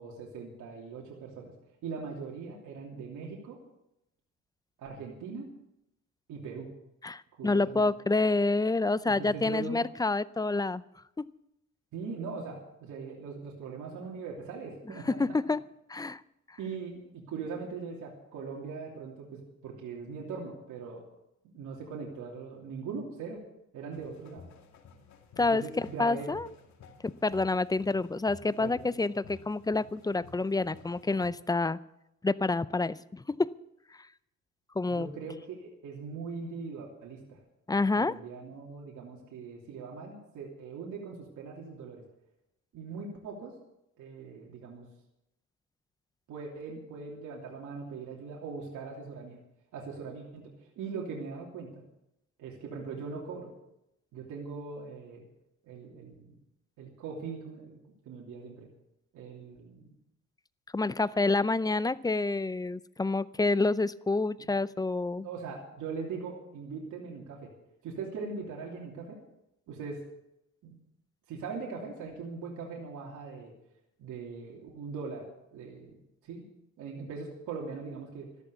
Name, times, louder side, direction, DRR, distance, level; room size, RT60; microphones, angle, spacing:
voice 1, 0.0-1.5 1.8-3.6 4.8-5.5 6.3-6.7 7.4-7.9 9.0-9.8 11.9-15.2 16.6-21.0 21.5-23.4 23.7-24.5 25.4-26.3 28.6-28.7 34.9-37.4 37.7-42.0 42.7-43.6 44.0-44.9 46.3-49.4 49.7-51.8 52.4-53.5 54.1-55.2 55.6-56.3 56.8-57.8 58.0-58.7 59.1-59.9 65.2-67.5 67.8-69.2 69.7-70.0 70.6-70.8 71.3-73.5 74.0-76.4 76.8-78.3, right 5 dB, 80° right, -1 dB, 3.0 m, -41 dB
voice 2, 7.0-10.8 11.2-11.3 15.2-15.6 15.9-16.2 25.4-26.5 27.2-31.8 32.2-33.5 34.8-35.1 37.7-38.1 60.7-65.3, left 3 dB, 15° left, 18 dB, 0.5 m, -28 dB
sound 1, 23.9-31.3, left 5 dB, 65° left, 2.4 m, -54 dB
14.0 x 12.0 x 6.9 m, 0.85 s
cardioid pair, 90°, 30 cm